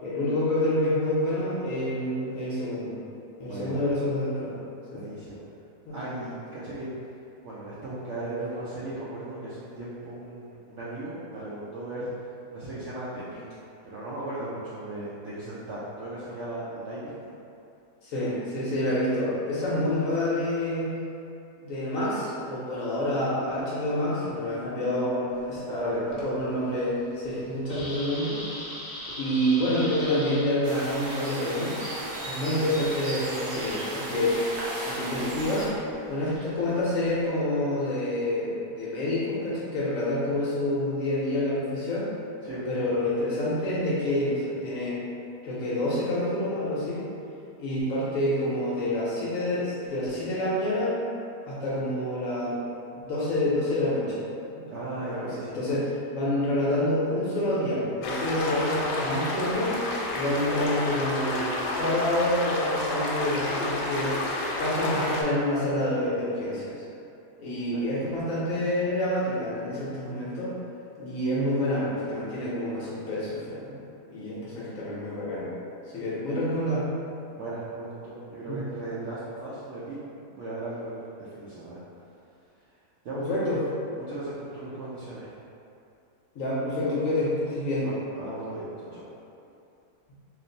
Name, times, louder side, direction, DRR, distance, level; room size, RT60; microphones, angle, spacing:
voice 1, 0.0-2.9 3.4-4.5 4.9-5.0 5.8-6.0 18.0-20.9 21.6-28.4 29.2-31.8 32.2-34.4 34.8-35.7 36.1-42.1 42.7-45.0 45.4-47.0 47.6-51.0 51.5-52.6 53.0-54.2 54.6-54.7 55.1-59.7 60.1-64.2 64.6-66.7 67.4-70.5 71.0-73.8 74.1-75.5 75.9-76.9 78.5-78.6 83.3-83.6 86.3-87.9, left 1 dB, 60° left, -7 dB, 1.0 m, -28 dB
voice 2, 3.4-3.8 4.9-5.4 5.9-6.9 7.4-12.1 12.5-13.4 13.8-17.3 25.7-26.0 27.7-27.9 42.4-42.7 54.7-55.5 59.7-59.8 67.7-67.9 77.3-80.0 80.3-81.8 83.0-83.4 84.0-85.3 87.7-89.1, right 2 dB, 70° right, -9 dB, 0.7 m, -37 dB
sound 1, 25.3-37.3, left 1 dB, 35° left, 0.8 m, -43 dB
sound 2, 30.6-35.7, right 1 dB, 90° right, 1.5 m, -35 dB
sound 3, 58.0-65.2, left 2 dB, 90° left, 1.2 m, -30 dB
3.2 x 2.5 x 3.9 m, 2.6 s
omnidirectional pair, 1.8 m